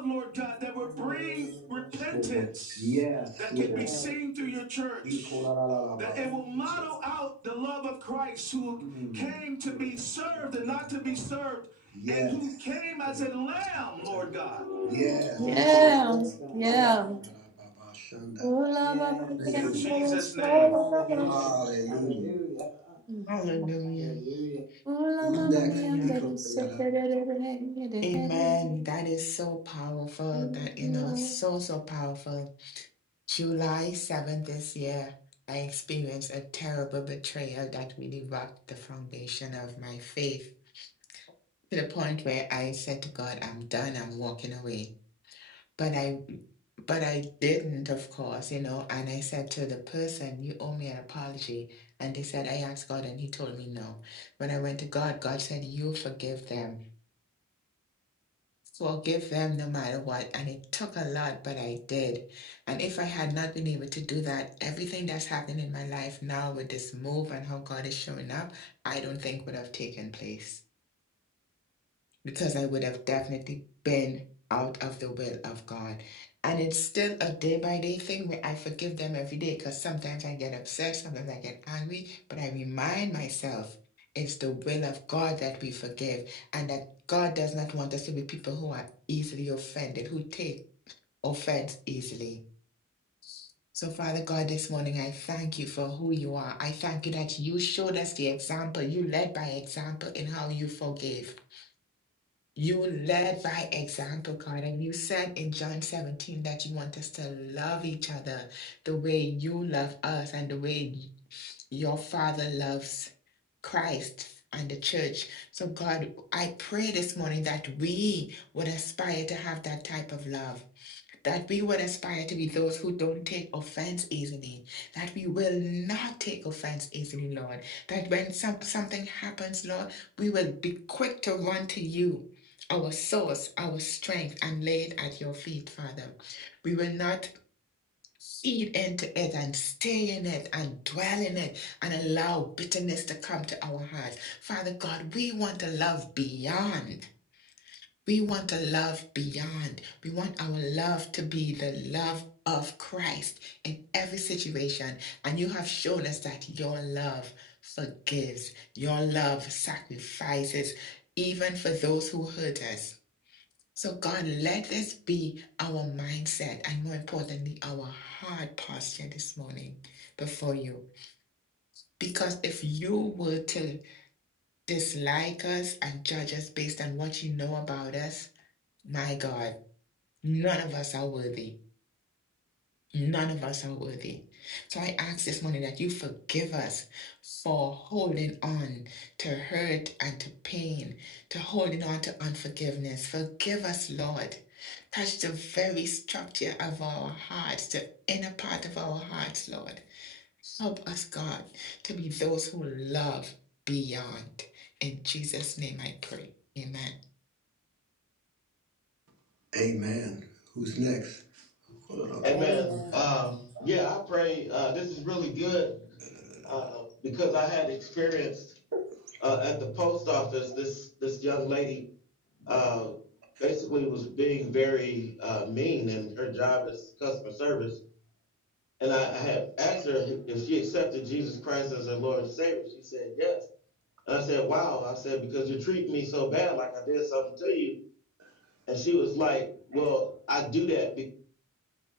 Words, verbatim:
Lord God, that will bring repentance. Yes. That can be seen through your church. That it will model out the love of Christ, who mm. came to be served and not to be served. Yes. And who came as a lamb, Lord God. Yes. Yeah. Yeah. In Jesus' name. Hallelujah. Hallelujah. Amen. That is so powerful. That, you know, so, so powerful. July seventh this year, I experienced a terrible betrayal that really rocked the foundation of my faith, to the point where I said to God, I'm done, I'm walking away. But I but I didn't, of course, you know, and I said to the person, you owe me an apology. And they said, I asked God and he told me no. When I went to God, God said, you forgive them. Forgive them no matter what. And it took a lot, but I did. And if I had not been able to do that, everything that's happening in my life now with this move and how God is showing up, I don't think would have taken place. Because I would have definitely been out of the will of God. And it's still a day-by-day thing where I forgive them every day, because sometimes I get upset, sometimes I get angry, but I remind myself it's the will of God that we forgive, and that God does not want us to be people who are easily offended, who take offense easily. So, Father God, this morning, I thank you for who you are. I thank you that you showed us the example. You led by example in how you forgave. You led by example, God, and you said in John seventeen that you want us to love each other the way you love us and the way your Father loves Christ and the church. So, God, I pray this morning that we would aspire to have that type of love, that we would aspire to be those who don't take offense easily, that we will not take offense easily, Lord, that when some, something happens, Lord, we will be quick to run to you, our source, our strength, and lay it at your feet, Father. We will not feed into it and stay in it and dwell in it and allow bitterness to come to our hearts. Father God, we want to love beyond. We want to love beyond. We want our love to be the love of Christ in every situation. And you have shown us that your love forgives. Your love sacrifices, even for those who hurt us. So God, let this be our mindset and, more importantly, our heart posture this morning before you. Because if you were to dislike us and judge us based on what you know about us, my God, none of us are worthy. None of us are worthy. So I ask this morning that you forgive us for holding on to hurt and to pain, to holding on to unforgiveness. Forgive us, Lord. Touch the very structure of our hearts, the inner part of our hearts, Lord. Help us, God, to be those who love beyond. In Jesus' name I pray. Amen. Amen. Who's next? Amen. Um, yeah, I pray uh, this is really good uh, because I had experienced uh, at the post office, this this young lady uh, basically was being very uh, mean, and her job is customer service. And I, I had asked her if she accepted Jesus Christ as her Lord and Savior. She said yes. And I said, wow. I said, because you're treating me so bad, like I did something to you. And she was like, well, I do that because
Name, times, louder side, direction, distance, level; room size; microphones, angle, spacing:
voice 1, 0.0-2.9 3.4-5.4 6.0-15.5 19.5-20.7, right 2 dB, 35° right, 0.9 m, -35 dB
voice 2, 0.8-2.0 3.6-4.1 4.4-4.5 6.2-6.4 6.7-6.8 15.4-17.2 18.8-19.7 20.7-21.5 21.9-23.0 23.8-24.7 212.3-213.0, right 2 dB, 70° right, 1.3 m, -37 dB
voice 3, 2.1-2.4 2.8-3.9 5.0-6.2 8.8-9.4 9.6-9.9 11.1-11.2 11.9-12.4 13.1-13.2 14.0-14.2 14.8-16.3 16.7-16.9 17.6-18.5 19.4-19.8 21.2-22.3 25.2-26.8 209.5-210.3 210.5-211.5 211.9-212.3 213.6-213.8 216.0-216.5 218.7-218.9 229.6-229.8 238.2-238.3 239.7-239.8, right 2 dB, 90° right, 0.7 m, -32 dB
voice 4, 15.4-17.2 18.4-21.4 23.1-23.3 24.9-28.6 30.3-31.4, right 3 dB, 15° right, 0.3 m, -27 dB
voice 5, 23.3-24.2 25.3-26.2 28.0-32.9 33.3-35.1 35.5-40.5 40.7-41.3 41.7-44.9 45.3-46.4 46.9-56.8 58.7-70.6 72.2-73.6 73.8-74.2 74.5-83.8 84.1-90.6 91.2-92.4 93.2-93.5 93.7-101.7 102.6-113.1 113.6-137.3 138.2-147.0 147.4-147.8 148.1-163.0 163.3-163.4 163.8-171.1 172.0-174.0 174.7-178.3 178.8-179.5 180.2-181.5 182.9-203.3 203.7-204.2 204.5-206.3 206.6-207.0, left 4 dB, 45° left, 0.4 m, -33 dB
voice 6, 212.2-215.7 216.4-218.4 219.2-221.8 222.4-222.9 223.4-227.7 228.8-233.4 234.1-237.7 238.7-241.0, left 1 dB, 60° left, 1.1 m, -29 dB
4.6 x 2.5 x 2.2 m
head